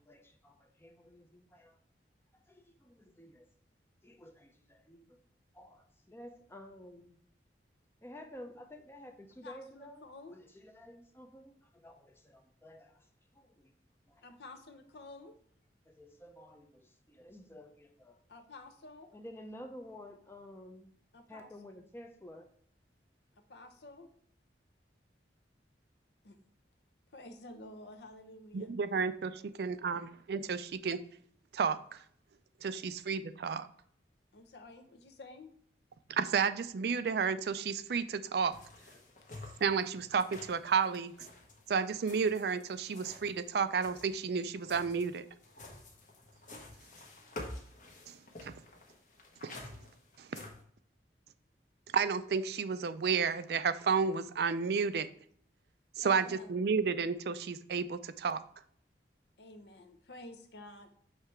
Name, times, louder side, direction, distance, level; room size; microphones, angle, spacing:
voice 1, 0.0-1.8 2.3-3.5 4.0-5.2 5.5-7.2 8.0-10.0 10.3-13.8 14.1-14.3 15.8-18.2 19.1-20.9 21.3-22.5, left 1 dB, 15° left, 0.5 m, -52 dB
voice 2, 9.4-10.4 14.2-15.4 18.3-19.1 21.1-21.5 23.4-24.1 26.2-26.4 27.1-28.7 34.3-35.5 56.0-56.5 59.4-60.9, left 2 dB, 70° left, 0.8 m, -51 dB
voice 3, 28.5-31.0 31.5-32.0 32.6-33.7 36.1-38.5 39.6-41.1 41.7-45.3 48.1-48.5 49.4-49.6 50.2-50.4 51.9-55.1 56.0-58.4, right 5 dB, 60° right, 0.4 m, -32 dB
sound 1, 38.5-43.4 43.7-50.6, left 2 dB, 45° left, 1.1 m, -50 dB
6.7 x 3.3 x 4.5 m
head